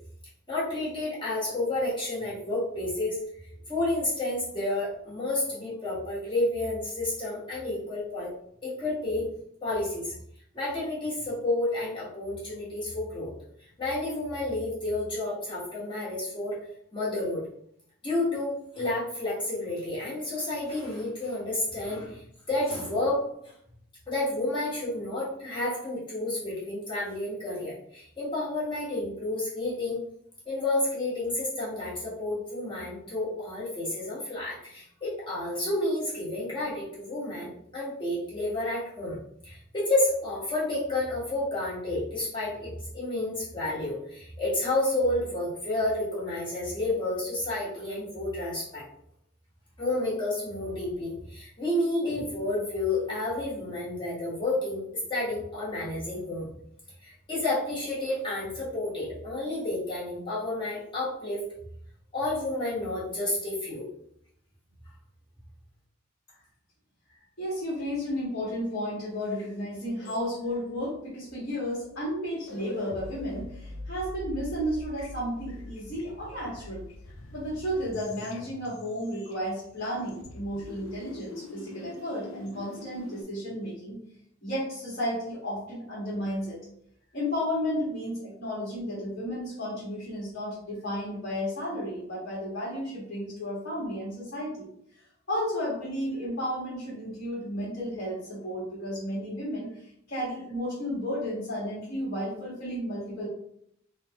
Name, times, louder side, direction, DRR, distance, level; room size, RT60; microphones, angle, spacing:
voice 1, 0.5-3.2 3.7-8.3 8.6-9.2 9.6-10.1 10.5-13.3 13.8-16.6 16.9-17.5 18.0-23.2 24.1-30.0 30.4-48.8 49.8-54.8 55.1-56.5 57.0-61.4 62.1-63.8, left 2 dB, 25° left, -8 dB, 1.2 m, -30 dB
voice 2, 67.4-76.8 77.3-84.0 84.4-86.6 87.1-94.7 95.3-103.3, equal, 45° left, -8 dB, 1.2 m, -33 dB
sound 1, 70.0-70.9 72.0-72.1 72.4-79.7 80.1-83.2, left 1 dB, 85° left, 0.5 m, -44 dB
3.4 x 2.2 x 2.8 m, 0.71 s
head